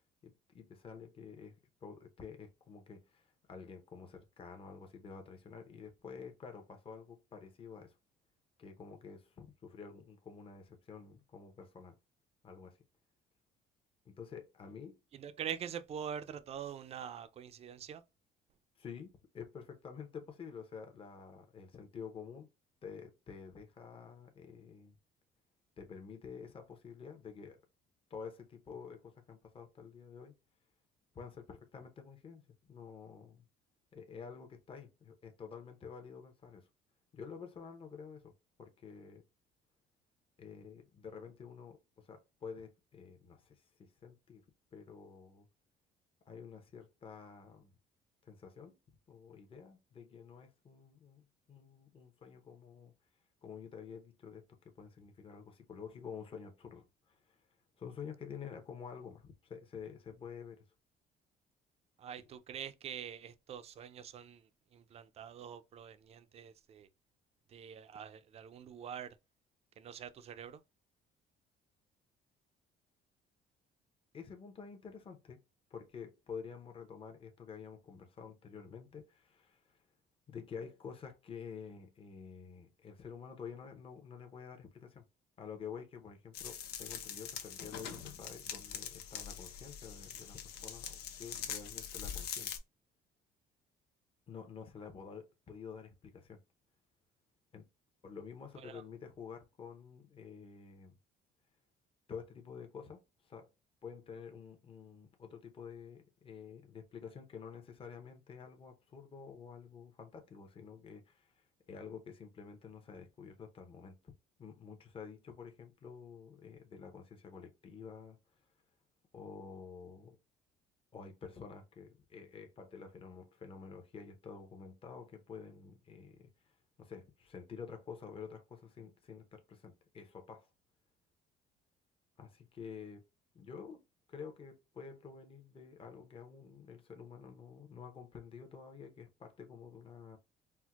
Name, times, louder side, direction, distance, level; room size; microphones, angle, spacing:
voice 1, 0.2-1.6 1.8-7.9 8.6-12.0 12.4-12.8 14.0-15.0 18.8-22.5 22.8-25.0 25.8-27.6 28.1-30.3 31.1-33.5 33.9-36.7 37.1-38.3 38.6-39.2 40.4-44.4 44.7-45.5 46.3-47.7 48.2-48.8 49.1-52.9 53.4-57.4 57.8-60.6 74.1-75.4 75.7-79.8 80.3-85.1 85.4-92.5 94.3-96.4 97.5-97.7 98.0-101.0 102.1-103.5 103.8-114.1 114.4-118.2 119.1-120.2 120.9-130.5 132.2-133.0 133.3-133.8 134.1-140.2, left 6 dB, 35° left, 0.7 m, -49 dB
voice 2, 15.1-18.0 62.0-66.9 67.5-69.2 69.8-70.6 98.6-98.8, right 8 dB, 40° right, 0.4 m, -45 dB
sound 1, 86.3-92.6, left 8 dB, 75° left, 0.7 m, -43 dB
4.4 x 2.1 x 2.3 m
cardioid pair, 110°, 17 cm